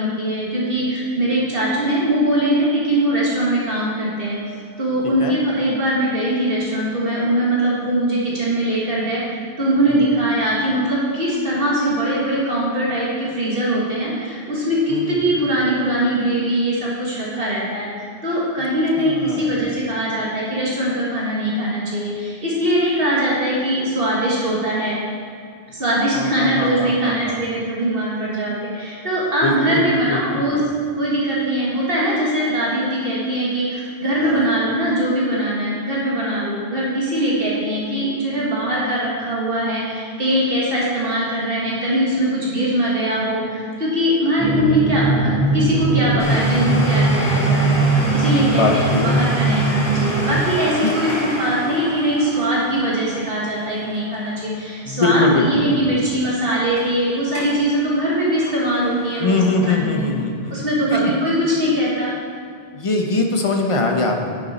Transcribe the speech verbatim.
होती है क्योंकि मेरे एक चाचू हैं, वो बोले हैं लेकिन वो रेस्टोरेंट में काम करते हैं। तो ठीक है। उनके प एक बार मैं गई थी रेस्टोरेंट तो मैं उन्हें मतलब वो मुझे किचन में लेकर गए, तो उन्होंने हुँ, दिखाया कि मतलब किस तरह से बड़े-बड़े काउंटर टाइप के फ्रीज़र होते हैं, उसमें हुँ, हुँ, कितनी हुँ। पुरानी-पुरानी ग्रेवी ये सब कुछ रखा रहता है। तो कहीं न कहीं इसी वजह से अच्छा। कहा जाता है कि रेस्टोरेंट का खाना नहीं खाना चाहिए। इसलिए नहीं कहा जाता है कि स्वादिष्ट होता है, स्वादिष्ट हाँ, हाँ, खाना हाँ, रोज़ हाँ, नहीं हाँ, खाना हाँ। चाहिए नहीं तो बीमार पड़ जाओगे। तो आप घर बिल्कुल, में बनाओ बिल्कुल। रोज़, कोई दिक्कत नहीं है। होता है ना जैसे दादी-वादी कहती हैं कि घर में हाँ, बना लो ना जो भी बनाना है, घर में बना लो। घर इसीलिए कहती हैं कि जो है बाहर का रखा हुआ है, तेल कैसा इस्तेमाल कर रहे हैं, कहीं उसमें कुछ गिर ना गया हो, क्योंकि भाई उन्हें क्या ह किसी को क्या पता है दिन भर क्या खाया जा रहा है। इसीलिए कहते बात हैं तो कि सही है। बाहर का नहीं खाना चाहिए। बाकी ऐसी कोई बात नहीं है कि नहीं स्वाद की वजह से कहा जाता है कि नहीं खाना चाहिए। स्वाद बिल्कुल, ये बिल्कुल, है कि बिल्कुल। मिर्ची, मसाले, तेल वो सारी चीज़ें तो घर में भी इस्तेमाल होती हैं हुँ, रोज़ की हुँ, हुँ, खाने हुँ, में, हुँ, हुँ। उसमें तो कभी नहीं, कोई कुछ नहीं कहता। ये ये तो समझ में आ गया।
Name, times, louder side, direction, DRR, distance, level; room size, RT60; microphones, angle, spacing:
voice 1, 0.0-4.4 4.8-17.9 18.2-25.0 25.7-30.6 31.0-60.0 60.5-62.1, right 1 dB, 60° right, -6 dB, 1.8 m, -21 dB
voice 2, 5.0-5.3 9.9-10.0 14.9-15.3 19.0-19.5 26.1-27.3 29.4-30.6 34.2-34.4 48.5-49.2 50.8-50.9 54.8-55.9 59.2-60.5 60.9-61.1 62.7-64.4, left 2 dB, 35° left, 2 dB, 0.9 m, -22 dB
Drum, 44.4-50.4, right 2 dB, 5° right, 1.2 m, -20 dB
Domestic sounds home sounds, 46.2-55.6 55.9-56.0 56.6-56.9 57.2-57.6 58.0-60.0 60.5-60.6 61.3-61.4, left 1 dB, 80° left, 2.2 m, -30 dB
10.0 x 6.7 x 4.3 m, 2.2 s
omnidirectional pair, 1.1 m